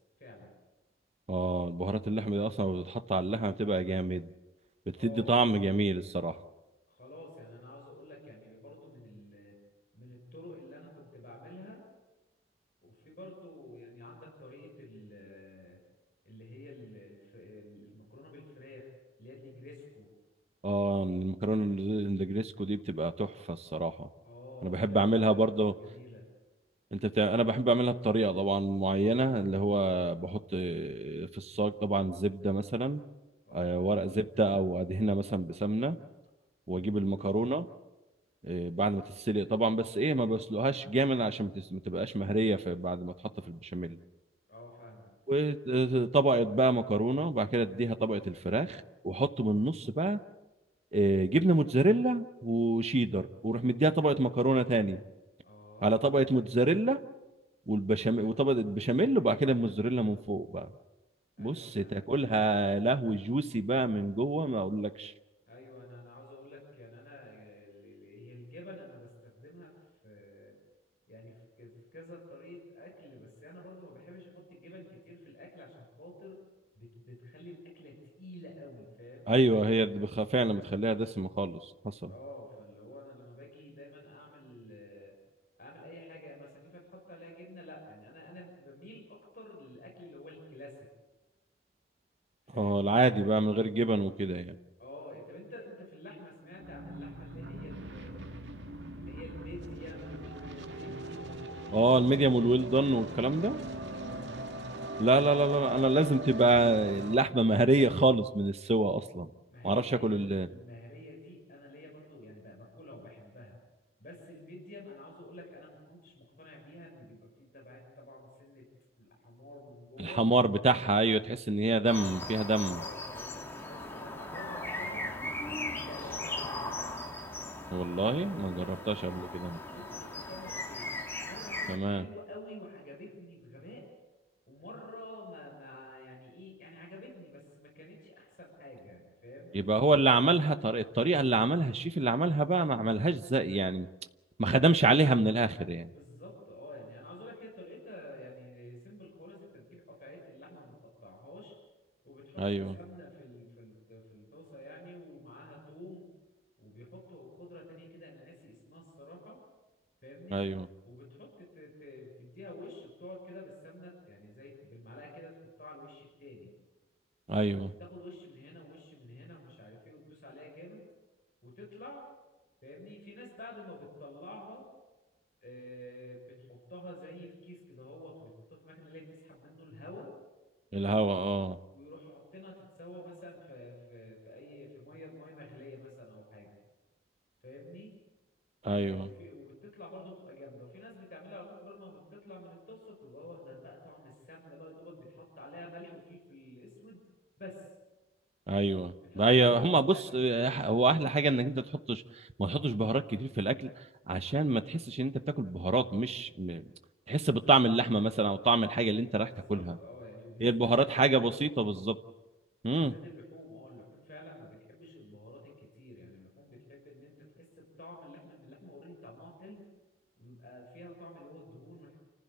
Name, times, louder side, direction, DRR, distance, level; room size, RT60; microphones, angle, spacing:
voice 1, 0.2-0.5 4.9-5.3 6.9-9.6 9.9-11.8 12.8-15.8 16.2-18.9 19.2-20.1 24.2-26.3 33.4-33.8 36.7-37.0 44.5-45.1 55.4-55.9 61.4-62.1 65.5-69.7 70.0-70.5 71.1-76.4 76.7-79.3 82.1-85.2 85.6-90.8 92.5-93.0 94.8-98.3 98.9-101.0 103.8-104.2 109.3-113.6 114.0-118.7 119.0-120.3 122.6-125.1 125.8-127.1 127.9-129.3 129.7-133.8 134.5-139.5 145.9-151.6 152.0-156.1 156.6-159.4 160.0-160.5 160.8-166.5 167.8-170.9 171.4-172.0 172.6-174.6 175.4-180.1 181.7-186.6 187.4-187.9 188.7-197.0 197.4-197.6 199.1-200.2 209.3-211.8 212.7-219.7 220.2-222.0, left 1 dB, 50° left, 0 dB, 6.2 m, -49 dB
voice 2, 1.3-4.3 5.0-6.4 20.6-24.1 24.6-25.7 26.9-33.0 33.5-36.0 36.7-37.7 38.4-43.1 43.5-44.0 45.3-50.2 50.9-55.0 55.8-57.0 57.7-60.7 61.4-65.1 79.3-82.1 92.6-94.5 101.7-103.6 105.0-109.3 109.6-110.5 120.0-122.8 127.7-129.6 131.7-132.0 139.5-143.9 144.4-145.9 152.4-152.8 160.3-160.7 167.3-167.7 180.7-181.6 188.6-189.1 198.5-203.7 204.1-206.6 207.1-209.8 210.4-212.0 212.6-212.9, right 2 dB, 35° right, 11 dB, 0.9 m, -28 dB
sound 1, 96.4-107.2, right 1 dB, 80° right, 1.9 m, -40 dB
sound 2, 121.9-131.8, left 2 dB, 15° left, 2.0 m, -39 dB
28.5 x 15.0 x 8.8 m, 1.1 s
head